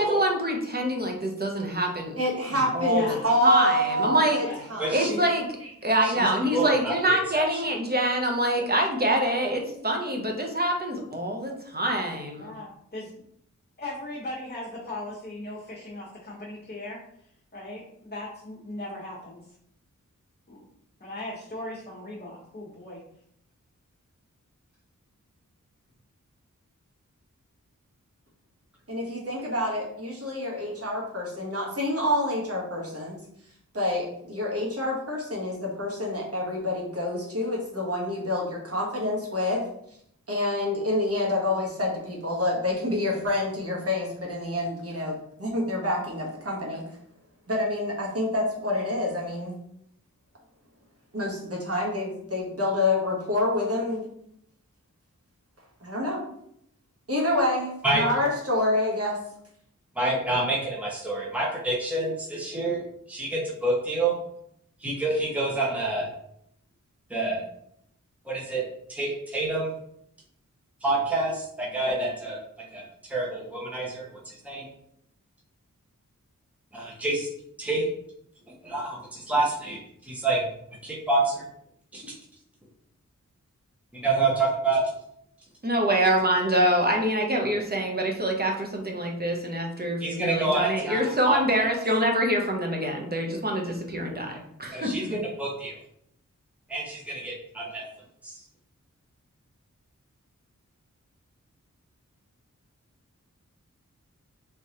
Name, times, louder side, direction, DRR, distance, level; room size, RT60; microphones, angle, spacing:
voice 1, 0.0-2.2 2.5-3.2 3.4-4.4 4.9-5.5 5.8-12.5 85.6-95.2, right 1 dB, 30° right, 1 dB, 0.9 m, -25 dB
voice 2, 2.2-5.1 28.9-33.2 33.7-39.7 40.3-46.8 47.5-49.6 51.1-54.1 55.8-56.2 57.1-59.2, left 1 dB, 50° right, -2 dB, 1.3 m, -27 dB
voice 3, 2.8-3.4 4.4-4.6 11.5-11.7 12.4-13.0 13.8-17.0 17.5-19.5 20.5-20.6 21.0-23.0, left 1 dB, 30° left, -7 dB, 1.2 m, -38 dB
voice 4, 4.8-5.2 6.2-7.6 57.8-58.1 60.0-62.8 63.1-64.2 64.8-66.1 67.1-67.4 68.3-68.6 68.9-69.7 70.8-72.4 72.7-72.8 73.1-74.6 76.7-77.3 77.6-77.9 78.6-79.8 80.1-80.4 80.8-81.4 81.9-82.1 83.9-84.9 90.0-91.7 94.7-95.0 95.4-95.8 96.7-97.8 98.2-98.3, right 2 dB, 5° right, -5 dB, 1.1 m, -27 dB
3.4 x 3.1 x 2.9 m, 0.72 s
cardioid pair, 45°, 32 cm